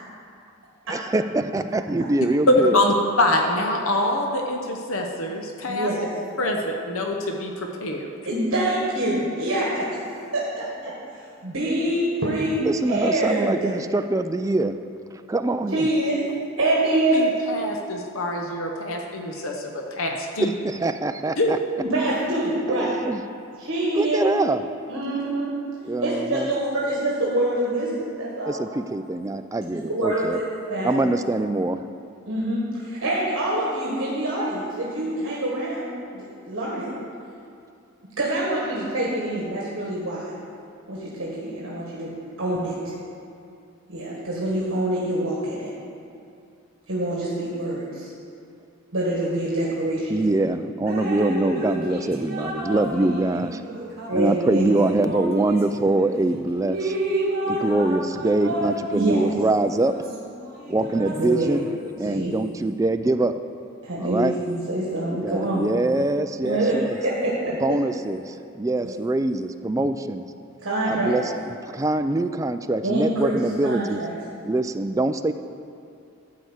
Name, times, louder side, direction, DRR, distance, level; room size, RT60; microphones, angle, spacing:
voice 1, 0.9-2.8 12.6-14.8 15.3-15.9 20.4-21.6 22.7-23.2 24.0-24.6 25.9-26.5 28.5-30.4 30.8-31.8 50.1-53.6 54.1-57.0 57.5-59.9 60.7-61.7 62.0-63.3 64.0-64.3 65.2-67.0 67.6-70.2 70.9-74.0 74.5-75.3, right 2 dB, 15° right, 9 dB, 0.3 m, -24 dB
voice 2, 2.5-5.9 6.4-8.1 17.1-20.5 21.4-21.5, left 1 dB, 75° left, 2 dB, 0.9 m, -24 dB
voice 3, 5.7-6.1 8.2-10.0 10.3-10.9 11.4-13.8 15.7-16.2 16.6-17.2 21.8-22.9 23.6-24.2 24.9-25.5 26.0-28.6 29.8-31.1 32.2-36.9 38.2-40.3 40.9-42.1 42.4-42.8 43.9-45.7 46.9-48.1 48.9-50.5 54.1-54.6 58.9-59.3 61.1-61.5 62.0-62.3 63.8-65.7 66.4-67.5 68.8-69.0 70.6-71.2 72.8-74.1, right 1 dB, 65° right, -5 dB, 1.6 m, -25 dB
Drip, 50.8-56.1 56.5-61.9, right 1 dB, 50° right, 2.2 m, -31 dB
12.5 x 4.8 x 8.0 m, 2.5 s
head